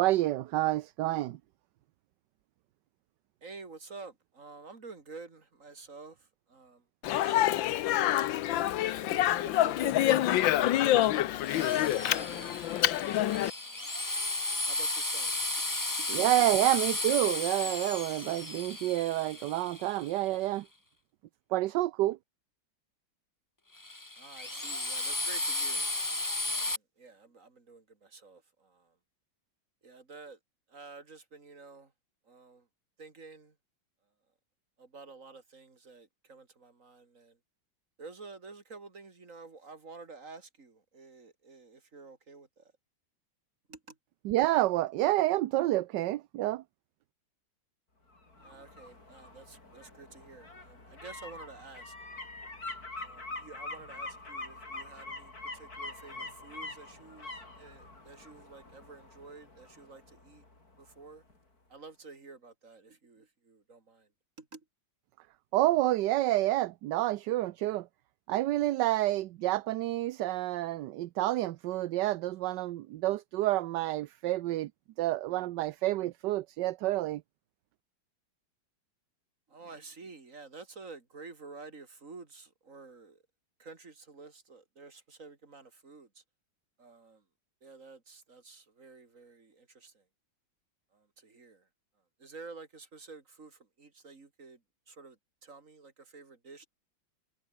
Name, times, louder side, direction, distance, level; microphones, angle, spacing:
voice 1, 0.0-1.4 16.1-20.7 21.5-22.2 44.2-46.6 65.5-67.9 68.3-74.7 75.0-77.2, right 16 dB, 70° right, 1.2 m, -29 dB
voice 2, 3.4-6.2 6.5-6.8 7.1-8.3 9.0-10.8 11.1-11.4 11.7-13.3 13.6-13.8 14.7-15.3 16.0-16.2 16.6-16.7 24.2-25.9 26.5-28.9 29.8-30.4 30.7-31.9 32.3-32.6 33.0-33.5 34.8-37.4 38.0-42.6 43.7-43.9 48.4-51.9 53.0-60.4 60.8-61.2 61.7-64.1 64.4-64.6 79.5-83.2 83.6-86.2 86.8-87.2 87.6-90.0 90.9-91.6 92.2-94.6 94.9-96.7, right 4 dB, 40° right, 3.3 m, -50 dB
Speech, 7.0-13.5, left 13 dB, 75° left, 1.5 m, -27 dB
Drill, 11.4-20.4 23.8-26.8, left 2 dB, 10° left, 1.5 m, -34 dB
sound 1, 48.1-60.9 61.3-61.4, left 2 dB, 50° left, 6.0 m, -45 dB
omnidirectional pair, 2.1 m